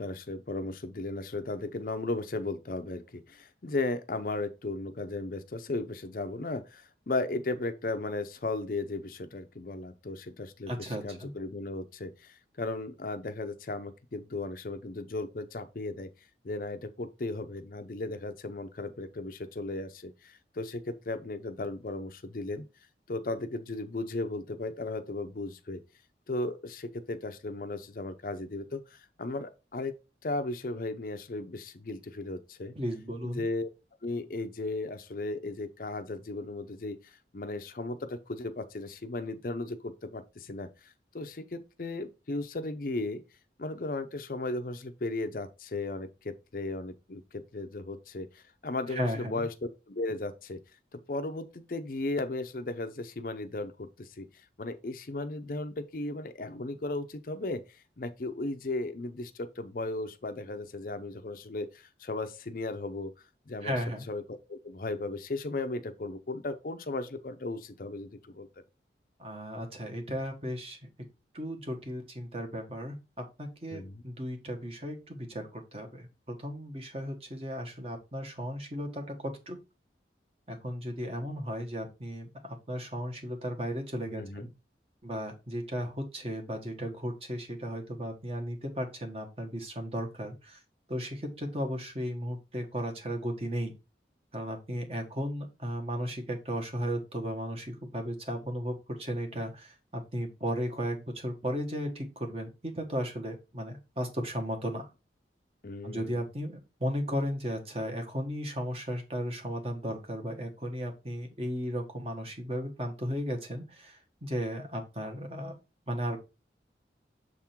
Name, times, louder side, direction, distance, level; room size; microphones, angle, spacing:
voice 1, 0.0-16.1 16.4-22.7 23.1-25.8 26.3-29.9 30.2-32.7 33.2-33.7 34.0-43.2 43.6-50.6 50.9-63.1 63.5-63.7 64.1-64.2 64.5-68.5 73.7-74.0 84.1-84.5 105.6-106.2, left 2 dB, 50° left, 0.6 m, -36 dB
voice 2, 10.7-11.3 32.7-33.5 48.9-49.4 63.6-64.1 69.2-70.9 71.3-79.6 80.5-84.5 85.0-90.6 90.9-93.7 94.3-104.9 105.8-115.6 115.9-116.2, equal, 35° right, 1.2 m, -35 dB
6.6 x 3.6 x 4.3 m
head